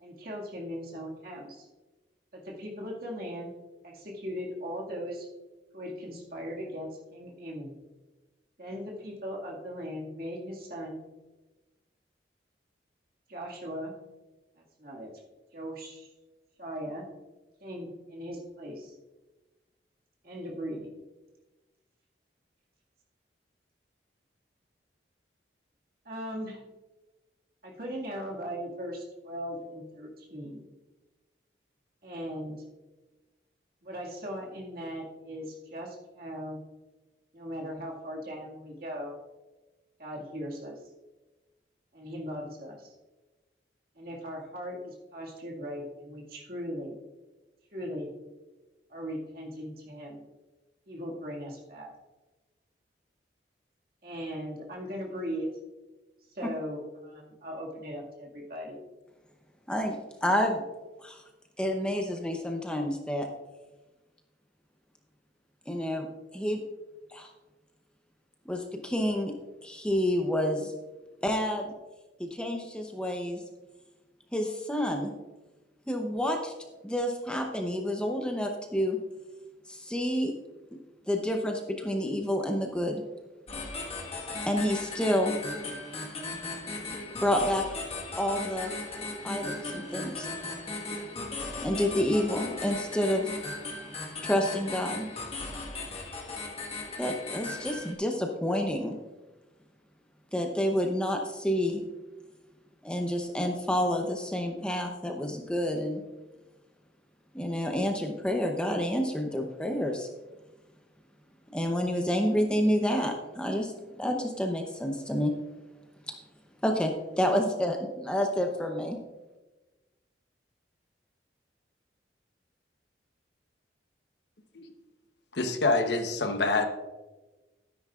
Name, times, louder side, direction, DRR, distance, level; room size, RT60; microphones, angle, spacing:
voice 1, 0.0-1.7 2.3-3.5 3.8-5.3 5.7-7.7 8.6-11.0 13.3-13.9 14.8-15.1 15.5-16.1 16.6-17.1 17.6-19.0 20.2-20.9 26.1-26.6 27.6-30.6 32.0-32.6 33.8-36.6 37.3-39.2 40.0-40.8 41.9-42.9 44.0-47.0 47.7-48.1 48.9-50.2 50.9-51.9 54.0-55.5 56.3-58.8, equal, 55° right, -1 dB, 2.0 m, -38 dB
voice 2, 59.7-60.6 61.0-61.2 61.6-63.3 65.7-66.1 66.3-66.6 67.1-67.3 68.5-69.3 69.6-70.7 71.2-71.7 72.2-73.4 74.3-75.1 75.9-76.5 76.8-79.0 79.7-80.3 81.1-83.0 84.4-85.3 87.2-87.6 88.2-88.7 89.2-90.3 91.6-93.3 94.2-95.1 97.0-98.9 100.3-101.8 102.8-106.0 107.3-110.1 111.5-113.7 114.0-115.3 116.1-116.2 116.6-119.0, equal, 5° left, 2 dB, 0.7 m, -29 dB
sound 1, 83.5-97.9, left 2 dB, 35° left, 1.5 m, -37 dB
voice 3, 125.3-126.7, left 3 dB, 70° left, 7 dB, 0.9 m, -26 dB
12.5 x 9.9 x 2.4 m, 1.2 s
head